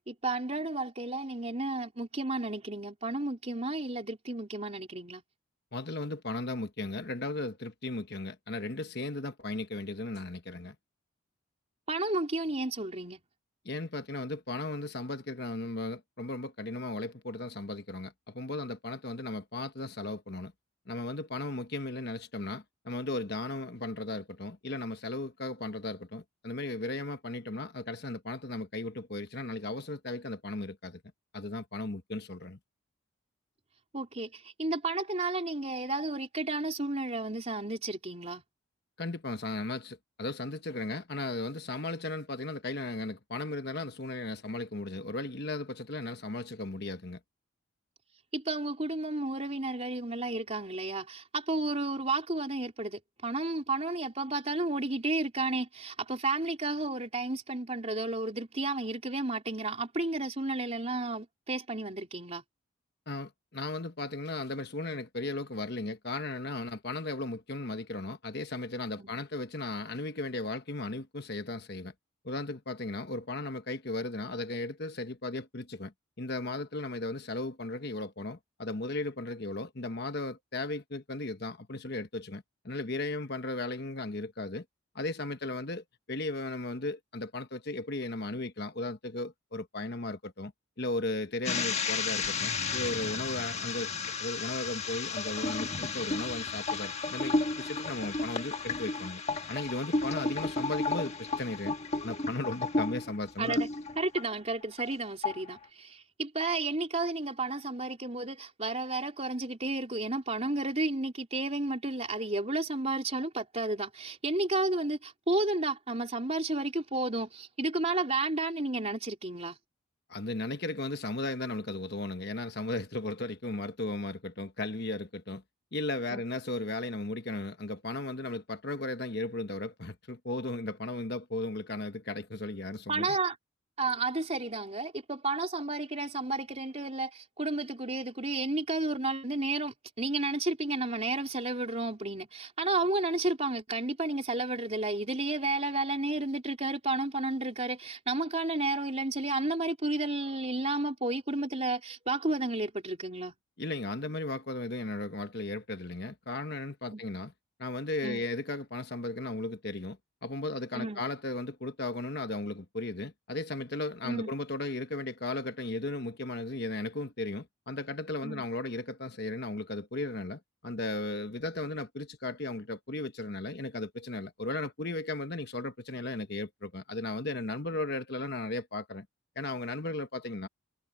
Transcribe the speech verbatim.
இப்ப அன்றாட வாழ்க்கையில நீங்க என்ன முக்கியமா நினைக்கிறீங்க? பணம் முக்கியமா? இல்ல திருப்தி முக்கியமா நினைக்கிறீங்களா? முதல்ல வந்து பணம் தான் முக்கியங்க. இரண்டாவது அது திருப்தியும் முக்கியங்க. ஆனா ரெண்டும் சேர்ந்து தான் பயணிக்க வேண்டியதுன்னு நான் நினைக்கிறேங்க. பணம் முக்கியம்னு ஏன் சொல்றீங்க? ஏன்னு பார்த்தீங்கன்னா வந்து, பணம் வந்து சம்பாதிக்கிறதுக்கு நம்ம ரொம்ப ரொம்ப கடினமா உழைப்பு போட்டு தான் சம்பாதிக்கிறோங்க. அப்பம்போது அந்த பணத்த வந்து நம்ம பார்த்து தான் செலவு பண்ணணும். நம்ம வந்து பணம் முக்கியம் இல்லன்னு நெனைச்சுட்டோம்னா, நம்ம வந்து ஒரு தானம் பண்றதா இருக்கட்டும், இல்ல நம்ம செலவுக்காக பண்றதா இருக்கட்டும், அந்த மாரி விரயமா பண்ணிட்டோம்னா, அது கடைசில அந்த பணத்த நம்ம கைவிட்டு போயிருச்சுன்னா, நாளைக்கு அவசர தேவைக்கு அந்த பணம் இருக்காதுங்க. அதுதான் பணம் முக்கியம்னு சொல்றேங்க. ஓகே. இந்த பணத்தினால நீங்க ஏதாவது ஒரு இக்கட்டான சூழ்நிலை வந்து சந்திச்சிருக்கீங்களா? கண்டிப்பாங்க. சமாளிச்சு அதாவது சந்திச்சிருக்கிறேங்க. ஆனா அது வந்து சமாளிச்சேனான்னு பார்த்தீங்கன்னா, அந்த கையில எனக்கு பணம் இருந்தாலும் அந்த சூழ்நிலைய என்னால சமாளிக்க முடிஞ்சது. ஒரு வேளை இல்லாத பட்சத்தில என்னால சமாளிச்சிருக்க முடியாதுங்க. இப்ப உங்க குடும்பம், உறவினர்கள் இவங்கலாம் இருக்காங்க இல்லையா? அப்போ ஒரு ஒரு வாக்குவாதம் ஏற்படுது. பணம் பணம்னு எப்ப பார்த்தாலும் ஓடிக்கிட்டே இருக்கானே! அப்ப ஃபேமிலிக்காக ஒரு டைம் ஸ்பெண்ட் பண்றதோ, இல்ல ஒரு திருப்தியா அவன் இருக்கவே மாட்டேங்கிறான். அப்படிங்கிற சூழ்நிலையிலலாம் ஃபேஸ் பண்ணி வந்திருக்கீங்களா? ஆ, நான் வந்து பார்த்தீங்கன்னா, அந்த மாரி சூழ்நிலை எனக்கு பெரிய அளவுக்கு வரலைங்க. காரணம் என்னன்னா, நான் பணத்த எவ்வளோ முக்கியம்னு மதிக்கிறேனோ, அதே சமயத்தில அந்த பணத்த வச்சு நான் அனுபவிக்க வேண்டிய வாழ்க்கையும் அனுபவிக்கவும் செய்ய தான் செய்வேன். உதாரணத்துக்கு பார்த்தீங்கன்னா, ஒரு பணம் நம்ம கைக்கு வருதுன்னா, அத எடுத்து சரி பாதியா பிரிச்சுக்குவேன். இந்த மாதத்தில நம்ம இத வந்து செலவு பண்றதுக்கு இவ்வளோ பணம், அத முதலீடு பண்றதுக்கு இவ்வளோ, இந்த மாத தேவைக்கு வந்து இதுதான் அப்படின்னு சொல்லி எடுத்து வச்சுக்குவேன். அதனால விரயம் பண்ற வேலையும் அங்க இருக்காது. அதே சமயத்தில வந்து வெளிய நம்ம வந்து அந்த பணத்த வச்சு எப்படி நம்ம அனுபவிக்கலாம். உதாரணத்துக்கு ஒரு பயணமா இருக்கட்டும், இல்ல ஒரு திரையரங்குக்கு போறதா இருக்கட்டும். இல்ல ஒரு உணவு அ அங்க அதாவது உணவகம் போய் அங்க உ நமக்கு பிடிச்ச ஒரு உணவு வாங்கி சாப்பிடுறதா இருக்கட்டும். இந்த மாரி விஷயத்துக்கு நம்ம பணம் வந்து எடுத்து வைக்கணுங்க. ஆனா இது வந்து பணம் அதிகமா சம்பாதிக்கும்போது இது பிரச்சனை இல்ல. ஆனா பணம் ரொம்ப கம்மியா சம்பாதிச்சோம்னா அடடா! கரெக்ட் தான், கரெக்ட். சரிதான், சரிதான். இப்ப என்னைக்காவது நீங்க பணம் சம்பாரிக்கும்போது, வர வர குறைஞ்சுகிட்டே இருக்கும். ஏன்னா பணம்ங்கிறது இன்னைக்கு தேவைன்னு மட்டும் இல்ல. அது எவ்வளோ சம்பாரிச்சாலும் பத்தாது தான். என்னைக்காவது வந்து, "போதும்டா, நம்ம சம்பாரிச்ச வரைக்கும் போதும். இதுக்கு மேல வேண்டான்னு" நீங்க நெனச்சிருக்கீங்களா? அது நெனைக்கிறதுக்கு வந்து சமுதாயம் தான் நம்மளுக்கு அது உதவணுங்க. ஏன்னா சமுதாயத்தில பொறுத்தவரைக்கும் மருத்துவமா இருக்கட்டும், கல்வியா இருக்கட்டும், இல்ல வேற என்னாச்சும் ஒரு வேலைய நம்ம முடிக்கணும். அங்க பணம் வந்து நம்மளுக்கு பற்றாக்குறை தான் ஏற்படும் தவிர, பற்று போதும் இந்த பணம் இருந்தா போதும் உங்களுக்கான இது கிடைக்கும்னு சொல்லி யாரும் சொன்னது பணம் அ அது சரிதாங்க. இப்ப பணம் சம்பாரிக்கிறேன், சம்பாரிக்கிறேன்ட்டு இல்ல குடும்பத்து கூடயோ, இது கூடயோ என்னைக்காவது ஒரு நாள் வந்து நேரம் நீங்க நெனச்சிருப்பீங்க நம்ம நேரம் செலவிடுறோம் அப்படின்னு. ஆனா அவங்க நெனச்சிருப்பாங்க, கண்டிப்பா நீங்க செலவிடுறதில்ல. இதுலயே வேல வேலைன்னே இருந்துட்டு இருக்காரு, பணம் பணம்ன்னு இருக்காரு. நமக்கான நேரம் இல்லன்னு சொல்லி அந்த மாரி புரிதல் இல்லாம போய் குடும்பத்துல வாக்குவாதங்கள் ஏற்பட்டுருக்குங்களா? இல்லைங்க. அந்த மாரி வாக்குவாதம் எதுவும் என்னோட வாழ்க்கையில ஏற்பட்டது இல்லைங்க. காரணம் என்னன்னு ம், பார்த்தீங்கன்னா, நான் வந்து ம், எதுக்காக பணம் சம்பாதிக்கிறேன்னு அவங்களுக்கு தெரியும். அப்பம்போது அதுக்கான ம், காலத்த வந்து குடுத்தாகணும்னு அது அவங்களுக்கு புரியுது. அதே சமயத்தில நான் அந்த ம், குடும்பத்தோட இருக்க வேண்டிய காலகட்டம் எதுன்னு முக்கியமானது என எனக்கும் தெரியும். அந்த கட்டத்தில வந்து ம், நான் அவங்களோட இருக்கத்தான் செய்றேன்னு அவங்களுக்கு அது புரியறனால, அந்த விதத்த வந்து நான் பிரிச்சு காட்டி அவங்கள்ட்ட புரிய வச்சதுனால, எனக்கு அது பிரச்சனை இல்ல. ஒரு வேள நான் புரிய வைக்காம இருந்தா நீங்க சொல்ற பிரச்சனையெல்லாம் எனக்கு ஏற்பட்டுருக்கும். அது நான் வந்து என் நண்பரோட இடத்துலலாம் நான் நெறைய பார்க்குறேன். ஏன்னா அவங்க நண்பர்கள பார்த்தீங்கன்னா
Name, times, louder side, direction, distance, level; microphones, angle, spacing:
voice 1, 0.1-5.2 11.9-13.2 33.9-38.4 48.3-62.4 69.0-69.1 103.4-103.7 104.0-119.6 126.1-126.2 132.9-133.4 133.8-153.3 156.9-157.0 158.0-158.2 160.7-161.0 164.0-164.3 168.2-168.4, right 2 dB, 30° right, 3.9 m, -32 dB
voice 2, 5.7-10.7 13.6-20.5 20.9-31.0 31.3-32.6 39.0-47.2 63.1-71.9 72.2-84.6 84.9-90.5 90.8-93.9 94.2-99.2 99.5-101.7 102.0-103.6 120.1-125.4 125.7-133.1 153.6-157.3 157.6-160.0 160.2-179.1 179.4-180.5, left 2 dB, 50° left, 1.2 m, -36 dB
sound 1, 91.4-104.2 104.6-104.9 105.2-105.6, left 3 dB, 30° left, 1.5 m, -33 dB
head